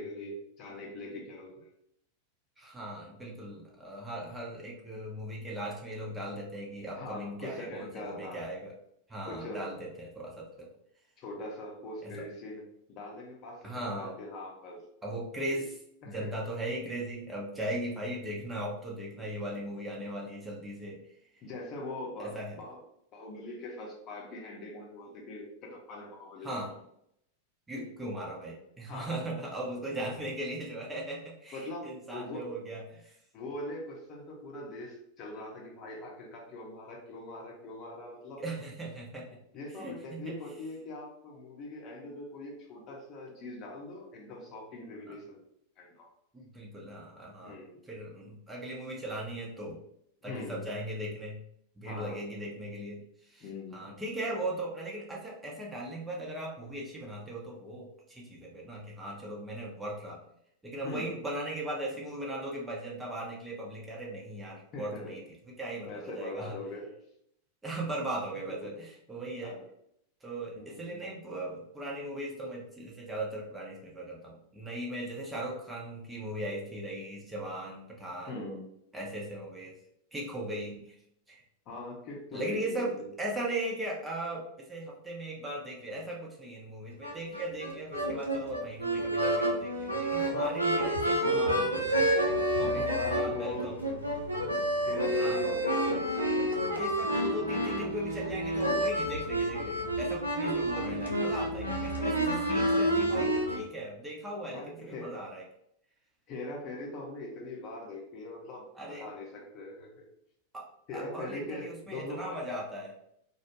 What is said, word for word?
जानने के लिए कि क्या होता है। हाँ, बिल्कुल अ, हर हर एक मूवी के लास्ट में ये लोग डाल देते हैं कि हाँ, अपकमिंग कुछ क्या है, कौन सेकंड सी का, मूवी क्या हाँ, आएगा। कुछ हाँ, डाल देते हैं थोड़ा सा तो छोटा सा पोस्ट ऐसा। क्रेडिट सीन डाल देंगे पाँच सेकंड का, हाँ, फिर हाँ बस। अब वो क्रेज, जनता तो है ही क्रेजी, अब जाएगी भाई देखना, अब तो देखना ये वाली मूवी आने वाली है जल्दी से। जैसे वो ब- ऐसा है। बाहु बाहुबली के फर्स्ट पार्ट की एंडिंग में हुआ था कि कटप्पा ने बाहुबली को हाँ, मारा। क्यों क्यों मारा भाई? हाँ, अब उसको जानने के लिए जो है मतलब इंसान वो जो हो गया। वो वाले क्वेश्चन पे पूरा देश चल रहा था कि भाई आखिरकार क्यों मारा, क्यों मारा, क्यों मारा, मतलब ये सब टेक्निक होती है कि आप मूवी के एंड में कोई एक छोटा सा चीज डाल दो, एकदम शॉकिंग रिवीलेशन काइंड ऑफ। बिल्कुल हाँ हाँ। हम्म। फिर अगली मूवी चलानी है तो, ताकि सब हम्म। जाएंगे देखने, भीड़ हाँ। लगेगी देखने के लिए। हम्म। हाँ ठीक है वो तो अपना, लेकिन अच्छा ऐसा डालने के बाद अगर आप मूवी अच्छी बनाते हो तो वो अच्छी चीज है फिर ना, कि हाँ चलो मैंने वर्थ रहा। लेकिन अब वही हम्म। बनाने के बाद ऐसी मूवी बना दो कि बस जनता बाहर निकले, पब्लिक कह रहे नहीं यार वर्थ नहीं थी, तो फिर क्या ही बोला पैसे जाएगा। बर्बाद हो गए। बर्बाद हो गए वैसे, तो वही है। हाँ। तो इसलिए हम्म। नहीं पु- पुरानी मूवीज तो मैं जैसे ज्यादातर पुरानी प्रेफर करता हूँ। नई में जैसे शाहरुख खान की मूवी आई थी, रईस, जवान, पठान, हम्म। ऐसे ऐसे मूवीज, किक हो गई। हाँ, किक तो लेकिन ये देखी सब थी। ऐसा नहीं है कि आ, इसे हफ्ते में एक बार देख लिया, ऐसा कुछ नहीं है इन मूवीज में, देख लिया देख लिया फिर उसके बाद चलो और महीनों में कभी लग गया तो देख लेंगे। लेकिन जो पुरानी मूवी है जैसे धमाल, टॉमी एंड धमाल, वो वेलकम, तेरा मेरा हाँ, लव ये मैटर। ये सब दो दो तीन तीन दिन पे भी चल जाएंगे तो कोई नहीं, देख लेंगे देख लेंगे, ऐसा कुछ नहीं जो बोर होने लगे, मजा आता है क्योंकि इसमें ऐसी ऐसी सीन्स रहती है भाई कि ठीक है देखा हुआ है भाई लेकिन फिर भी मजा आ रहा है। हेरा फेरी तो हमने इतनी बार देखी है, मतलब अरे बता नहीं सकते। अ- हेरा और फेरी के लिटरली उसमें दो दो इतना मजा आता है।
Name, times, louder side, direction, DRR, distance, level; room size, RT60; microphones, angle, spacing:
voice 1, 0.0-1.7 6.9-8.4 9.3-9.6 11.2-14.8 16.0-16.3 21.4-22.8 23.1-26.5 28.9-29.1 31.5-32.6 33.3-38.4 39.5-45.4 45.8-46.1 47.4-47.8 50.2-50.6 51.8-52.2 53.4-53.9 60.8-61.1 64.7-65.1 65.8-66.9 68.5-68.7 69.4-69.6 70.6-71.0 78.3-78.6 81.7-82.9 90.3-90.8 91.3-91.7 92.7-93.8 94.8-95.9 104.5-105.2 106.3-110.0 110.9-112.5, left 2 dB, 35° left, -1 dB, 0.7 m, -42 dB
voice 2, 2.6-8.7 9.1-10.7 12.0-12.2 13.6-14.2 15.0-15.7 16.1-21.0 22.2-22.6 26.4-26.7 27.7-33.2 38.4-39.3 39.8-40.4 45.1-45.2 46.3-47.6 47.9-49.8 50.2-51.4 51.8-60.2 60.6-65.2 65.6-66.6 67.6-69.6 70.2-78.4 78.9-79.8 80.1-80.9 81.3-81.4 82.3-82.9 83.2-91.7 92.6-93.9 94.8-95.4 96.7-105.4 108.7-109.1 110.5-110.7 110.9-112.9, right 1 dB, 10° right, -3 dB, 0.6 m, -38 dB
sound 1, 87.0-103.6, right 1 dB, 90° left, 0.5 m, -29 dB
2.4 x 2.0 x 2.9 m, 0.74 s
figure-of-eight pair, 90°, 0 cm